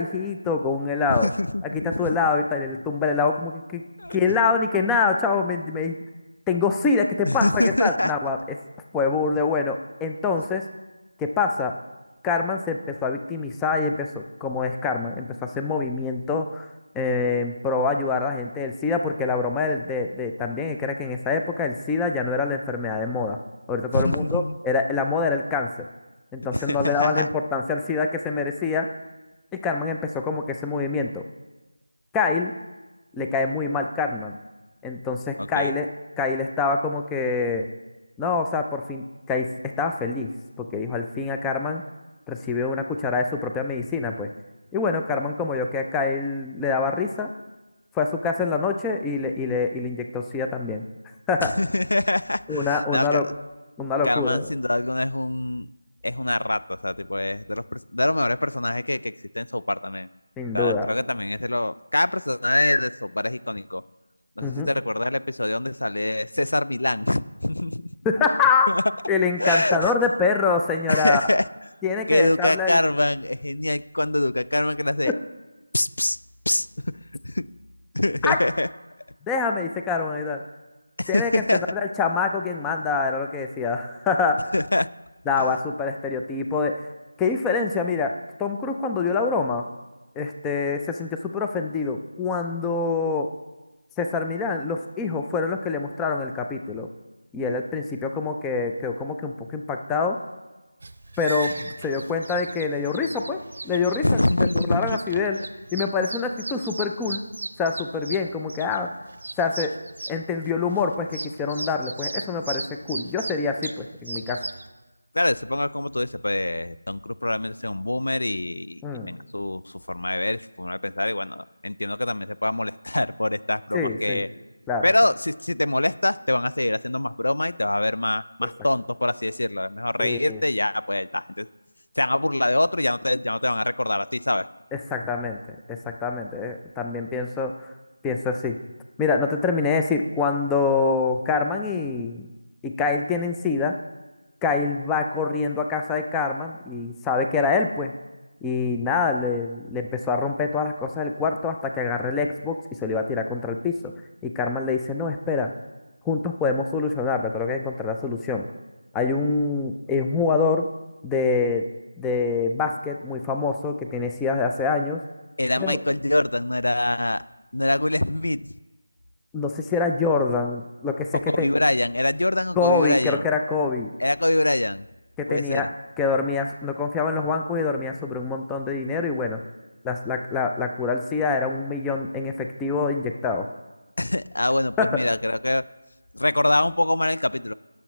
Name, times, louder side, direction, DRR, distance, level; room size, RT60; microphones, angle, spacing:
voice 1, 0.0-1.3 1.6-3.8 4.1-6.0 6.5-8.6 8.9-10.6 11.2-11.8 12.2-16.7 16.9-23.4 23.7-25.7 26.3-28.9 29.6-31.2 32.1-32.5 33.2-34.3 34.8-35.9 36.2-37.7 38.2-40.3 40.6-41.8 42.3-44.3 44.7-47.3 48.0-50.8 51.3-51.6 52.5-53.3 53.8-54.5 60.4-60.9 64.4-64.7 68.0-68.7 69.1-71.2 71.8-72.8 78.2-78.4 79.3-80.4 81.1-84.5 85.3-86.8 87.2-88.1 88.4-89.7 90.2-93.3 94.0-96.9 97.3-100.2 101.2-103.4 103.6-104.2 104.5-105.4 105.7-107.2 107.6-108.9 109.4-109.8 110.1-112.6 112.9-114.4 118.8-119.1 123.7-124.2 124.7-124.9 130.0-130.4 134.7-135.4 135.7-137.7 138.0-138.6 139.0-142.3 142.6-143.8 144.4-147.9 148.4-153.8 154.2-155.5 156.1-158.5 158.9-160.7 161.0-161.7 162.0-165.0 165.6-165.8 169.3-171.5 172.6-173.9 175.2-175.7 176.0-179.4 179.8-183.5 184.8-185.0, left 4 dB, 5° left, 5 dB, 0.3 m, -25 dB
voice 2, 1.1-2.2 4.0-4.2 7.2-8.1 23.9-24.6 26.5-27.3 35.4-35.8 51.4-53.3 54.0-55.7 56.0-60.1 60.5-63.8 64.4-67.9 68.7-68.8 69.4-69.9 70.9-71.4 72.1-75.1 75.7-76.2 76.5-76.7 77.2-77.5 77.9-78.7 81.0-81.6 84.5-84.9 85.4-85.5 104.0-105.0 115.1-119.6 119.9-124.3 124.8-131.5 132.0-134.5 165.4-167.2 167.5-168.5 171.3-173.2 174.0-174.9 175.3-175.7 184.0-185.6 186.1-187.5, left 1 dB, 85° left, 17 dB, 0.4 m, -24 dB
sound 1, 100.8-114.7, right 2 dB, 50° right, 0.6 m, -36 dB
17.5 x 6.9 x 3.1 m, 1.1 s
figure-of-eight pair, 175°, 0 cm